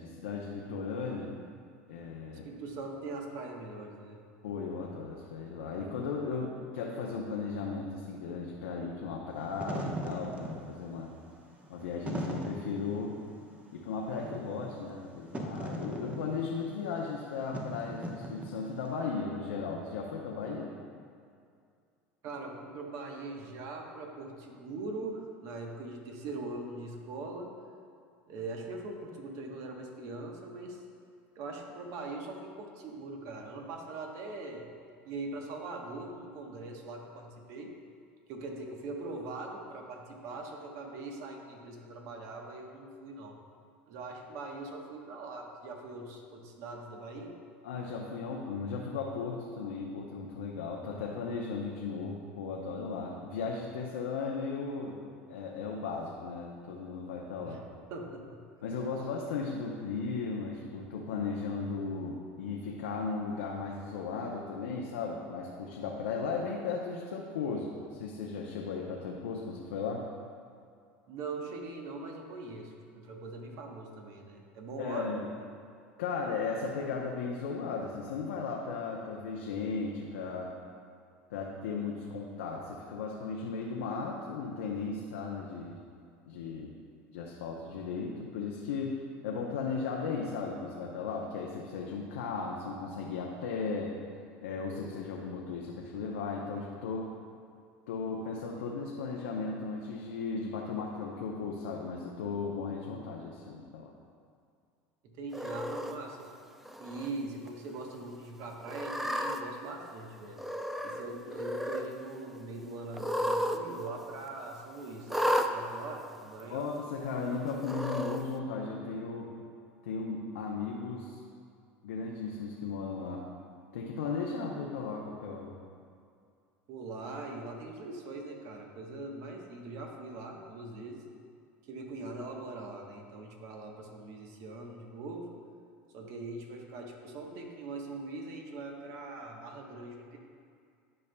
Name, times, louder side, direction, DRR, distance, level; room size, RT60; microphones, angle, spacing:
voice 1, 0.0-1.3 1.9-2.5 4.4-11.1 11.7-13.2 13.7-20.7 47.6-55.0 55.3-57.6 58.6-70.1 74.8-75.3 76.0-80.5 81.3-85.8 86.3-86.7 87.1-94.0 94.4-97.1 97.9-103.9 116.4-119.3 119.8-121.2 121.8-123.3 123.7-125.6, left 4 dB, 85° left, -1 dB, 0.6 m, -36 dB
voice 2, 2.4-4.2 22.2-27.5 28.3-30.8 31.3-34.7 35.1-37.8 38.3-43.4 43.9-47.4 57.4-57.6 57.9-58.4 71.1-75.3 105.0-106.3 106.8-110.4 110.8-116.7 126.7-131.1 131.7-135.4 135.9-140.2, right 2 dB, 60° right, 2 dB, 1.0 m, -42 dB
Wind / Fire, 9.4-18.9, right 1 dB, 20° right, 0.9 m, -40 dB
Cat, 105.3-105.9 106.6-107.1 107.5-107.6 108.7-109.4 110.4-111.0 111.3-111.9 112.9-113.6 113.9-114.0 115.1-115.5 116.4-116.5 117.6-118.2, equal, 5° right, 0.4 m, -32 dB
11.0 x 5.3 x 2.2 m, 2.3 s
hypercardioid pair, 95°, 6 cm